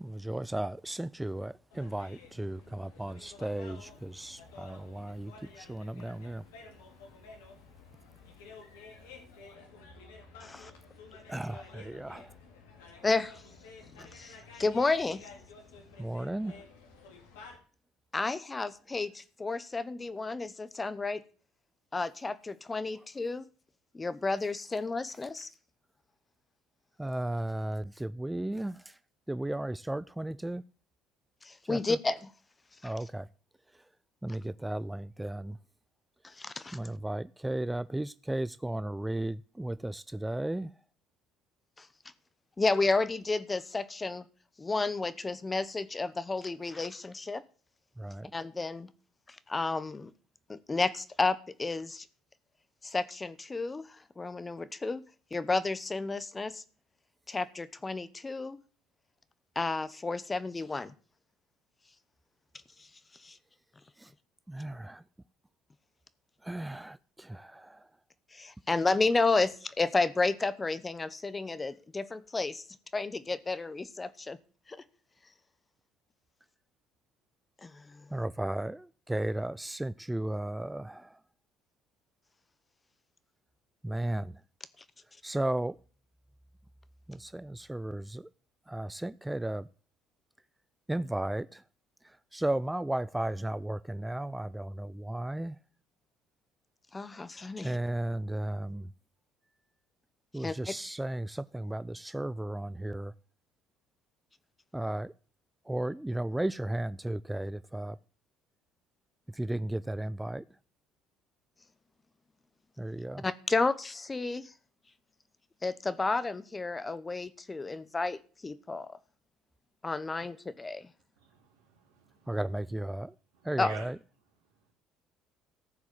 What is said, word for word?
Well, Joyce, I sent you an invite to come up on stage because I don't know why you keep showing up down there. Oh, there you go. There. Good morning. Morning. I have page four seventy-one. Does that sound right? Uh, chapter twenty-two, Your Brother's Sinlessness. Uh, did we did we already start twenty-two? We did. Oh, okay. Let me get that link then. I'm going to invite Kate up. He's Kate's going to read with us today. Yeah, we already did the section one, which was Message of the Holy Relationship. Right. And then um, next up is section two, Roman number two, Your Brother's Sinlessness, chapter twenty-two, uh, four seventy-one. All right. Okay. And let me know if, if I break up or anything. I'm sitting at a different place trying to get better reception. I don't know if I, Kate, uh, sent you, uh, man. So, let's say in servers, I sent Kate a invite. So my Wi-Fi is not working now. I don't know why. Oh, how funny. And um, it was and just it, saying something about the server on here. Uh, or, you know, raise your hand too, Kate, if uh, if you didn't get that invite. There you go. I don't see at the bottom here a way to invite people on mine today. I got to make you a, there you oh. go, right?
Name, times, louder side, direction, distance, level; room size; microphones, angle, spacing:
voice 1, 0.0-6.4 11.3-12.4 16.0-16.6 27.0-29.0 29.3-30.6 31.7-32.0 32.8-33.3 34.2-35.6 36.7-40.7 48.0-48.3 64.0-64.1 64.5-65.0 66.4-67.9 78.1-81.2 83.8-84.4 85.2-85.8 87.1-88.3 88.7-89.7 90.9-91.6 92.3-95.6 97.6-98.9 100.3-103.1 104.7-105.1 105.7-108.0 109.3-110.4 112.8-113.2 122.3-123.1 123.4-124.0, right 1 dB, 10° right, 0.4 m, -35 dB
sound 1, 1.7-17.6, left 4 dB, 85° left, 2.4 m, -52 dB
voice 2, 13.0-13.4 14.0-15.3 18.1-21.2 21.9-23.4 23.9-25.5 31.4-32.3 32.8-32.9 36.2-36.8 41.8-41.9 42.6-44.2 44.6-47.4 48.3-48.9 49.3-50.1 50.5-52.0 52.8-55.0 55.3-56.6 57.3-58.6 59.5-60.9 62.8-62.9 63.2-63.4 68.3-72.6 72.9-74.4 74.7-74.8 77.6-78.1 96.9-97.8 100.4-100.5 113.2-114.5 115.6-118.9 119.8-120.9 123.6-123.7, left 3 dB, 25° left, 1.0 m, -32 dB
voice 3, 121.2-122.4 123.3-123.9 124.4-124.7, right 6 dB, 85° right, 2.8 m, -50 dB
14.5 x 4.8 x 8.0 m
hypercardioid pair, 65°, 0 cm